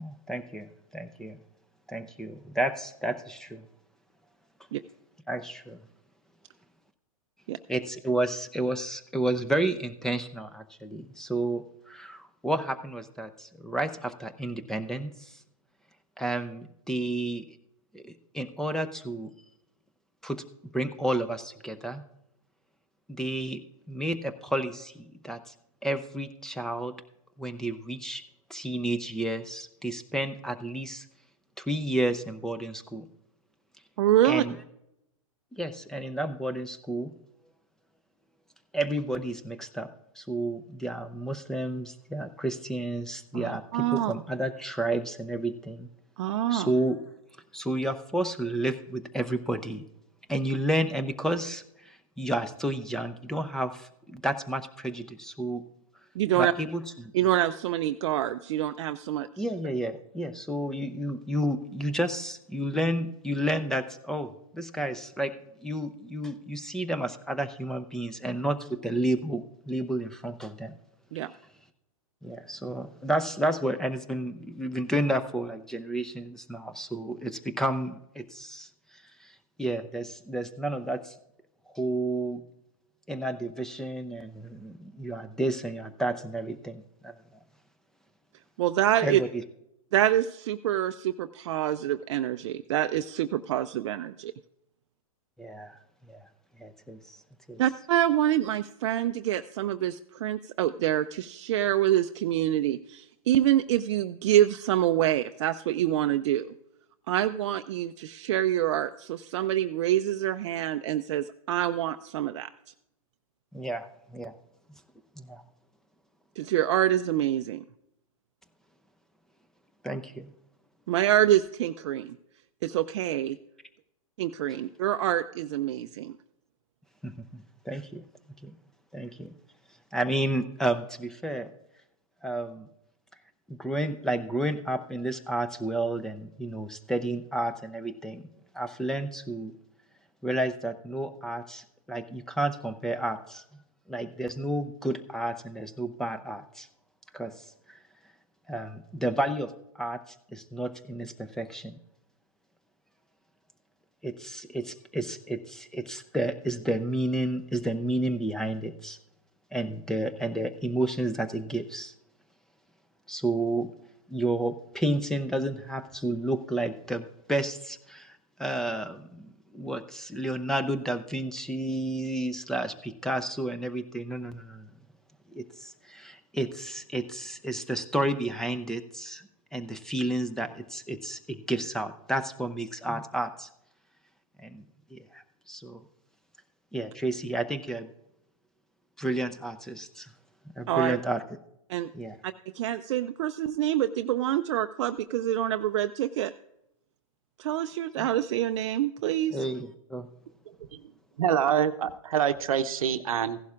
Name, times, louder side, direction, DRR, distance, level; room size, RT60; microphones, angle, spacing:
voice 1, 0.0-1.4 1.9-3.6 5.3-5.8 7.7-15.4 16.2-17.4 17.9-19.3 20.2-20.4 20.7-22.0 23.1-23.6 23.9-25.5 25.8-26.9 27.4-28.2 28.5-31.1 31.6-33.1 34.2-34.5 35.5-37.1 38.7-39.9 40.2-45.9 46.5-47.0 47.5-49.8 50.3-55.6 56.3-57.1 59.4-65.3 65.6-70.7 72.2-79.3 79.6-81.2 81.7-82.4 83.1-87.2 89.0-89.4 95.4-95.8 96.1-96.2 96.6-97.2 97.5-97.6 113.5-114.3 115.2-115.4 119.8-120.3 127.0-128.0 128.4-128.6 128.9-129.3 129.9-131.5 132.2-132.7 133.5-138.2 138.5-139.5 140.2-143.4 143.9-146.7 147.1-147.8 148.5-151.8 154.0-159.0 159.5-161.9 163.1-163.7 164.1-174.7 175.3-183.5 184.4-184.6 184.9-185.8 186.7-187.9 189.0-190.1 190.6-191.2 191.9-192.2 198.0-198.1 199.3-200.1, right 1 dB, 5° left, 10 dB, 0.5 m, -31 dB
voice 2, 34.0-34.4 43.3-44.1 46.2-46.7 56.2-56.5 57.1-59.3 71.1-71.3 88.6-89.2 89.9-94.3 97.6-106.5 107.1-112.5 116.4-117.6 120.9-122.1 122.6-123.4 124.2-126.2 190.7-191.0 191.7-191.9 192.2-196.3 197.4-199.4, right 12 dB, 55° right, 9 dB, 0.4 m, -26 dB
voice 3, 200.5-200.8 201.2-203.4, right 9 dB, 75° right, 10 dB, 0.7 m, -26 dB
15.5 x 11.5 x 2.4 m, 0.81 s
hypercardioid pair, 125°, 18 cm